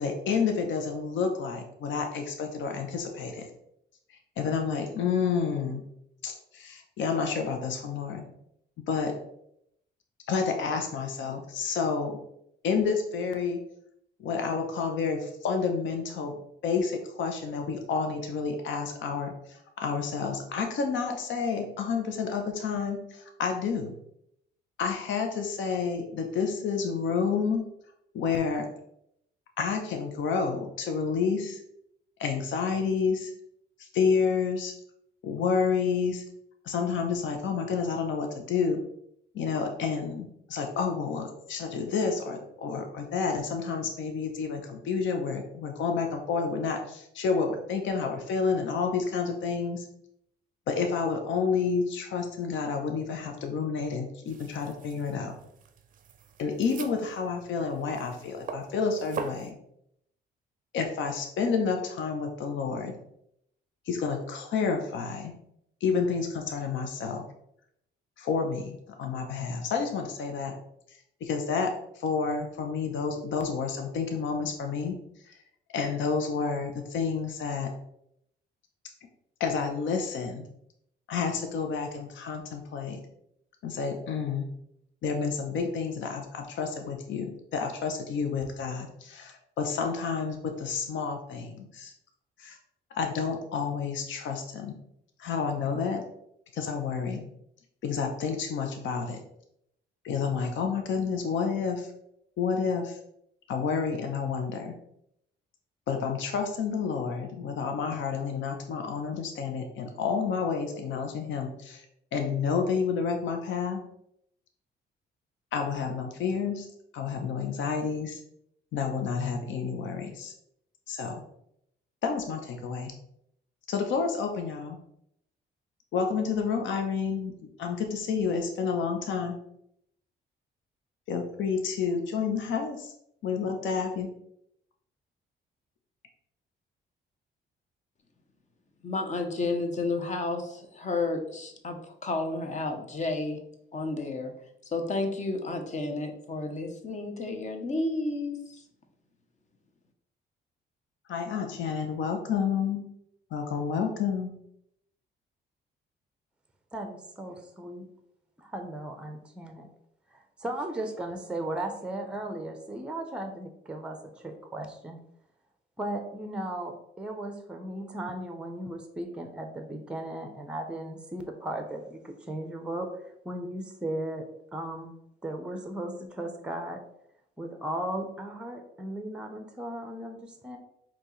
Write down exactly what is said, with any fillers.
the end of it doesn't look like what I expected or anticipated. And then I'm like, mm, yeah, I'm not sure about this one, Lord. But I had to ask myself, so in this very, what I would call very fundamental, basic question that we all need to really ask our ourselves, I could not say one hundred percent of the time, I do. I had to say that this is room where I can grow to release anxieties, fears, worries. Sometimes it's like, oh my goodness, I don't know what to do, you know, and it's like, oh, well, should I do this or or or that? And sometimes maybe it's even confusion. We're, we're going back and forth. We're not sure what we're thinking, how we're feeling, and all these kinds of things. But if I would only trust in God, I wouldn't even have to ruminate and even try to figure it out. And even with how I feel and why I feel, if I feel a certain way, if I spend enough time with the Lord, He's going to clarify even things concerning myself for me on my behalf. So I just want to say that, because that for for me, those those were some thinking moments for me. And those were the things that, as I listened, I had to go back and contemplate and say, mm, there have been some big things that I've, I've trusted with you, that I've trusted you with, God. But sometimes with the small things, I don't always trust Him. How do I know that? Because I worry. Because I think too much about it. Because I'm like, oh my goodness, what if? What if? I worry and I wonder. But if I'm trusting the Lord with all my heart and leaning not to my own understanding, in all of my ways acknowledging Him, and know that He will direct my path, I will have no fears, I will have no anxieties, and I will not have any worries. So that was my takeaway. So the floor is open, y'all. Welcome into the room, Irene. I'm good to see you. It's been a long time. Feel free to join the house. We'd love to have you. My Aunt Jen is in the house. Her, I'm calling her out, Jay, on there. So thank you, Aunt Janet, for listening to your niece. Hi, Aunt Janet. Welcome. Welcome, welcome. That is so sweet. Hello, Aunt Janet. So I'm just going to say what I said earlier. See, y'all tried to give us a trick question. But, you know, it was for me, Tanya, when you were speaking at the beginning, and I didn't see the part that you could change your vote, when you said um, that we're supposed to trust God with all our heart and lean not unto our own understanding.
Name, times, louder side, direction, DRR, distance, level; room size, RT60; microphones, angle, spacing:
voice 1, 0.0-3.5 4.4-5.8 6.2-8.2 8.9-9.1 10.3-12.2 12.6-13.6 14.2-23.9 24.8-27.6 28.1-28.7 29.6-31.6 32.2-33.3 33.8-34.7 35.2-36.2 36.6-38.8 39.3-49.9 50.7-55.3 56.4-59.6 60.7-62.9 63.9-65.3 65.8-67.2 68.2-70.5 71.2-74.9 75.3-75.4 75.7-77.7 79.4-80.4 81.1-83.0 83.6-84.5 85.0-91.9 92.4-92.6 93.0-94.8 95.2-96.0 96.5-97.2 97.8-99.2 100.0-101.9 102.4-103.0 103.5-104.7 105.9-111.8 112.1-113.8 115.5-116.7 116.9-118.2 118.7-120.3 120.9-121.2 122.0-122.9 123.7-124.8 125.9-127.3 127.6-129.4 131.1-132.9 133.2-134.1 151.1-152.8 153.3-154.4, left 5 dB, 70° left, 4 dB, 0.7 m, -30 dB
sound 1, 54.3-59.5, right 5 dB, 45° right, 0.5 m, -42 dB
voice 2, 138.8-143.4 143.7-144.3 144.6-148.6, left 3 dB, 35° left, 5 dB, 0.8 m, -31 dB
voice 3, 156.7-157.9 158.4-159.7 160.1-165.0 165.8-174.9 175.2-176.8 177.4-180.6, right 1 dB, 5° right, 5 dB, 0.6 m, -36 dB
4.4 x 2.9 x 3.1 m, 0.74 s
cardioid pair, 90°, 20 cm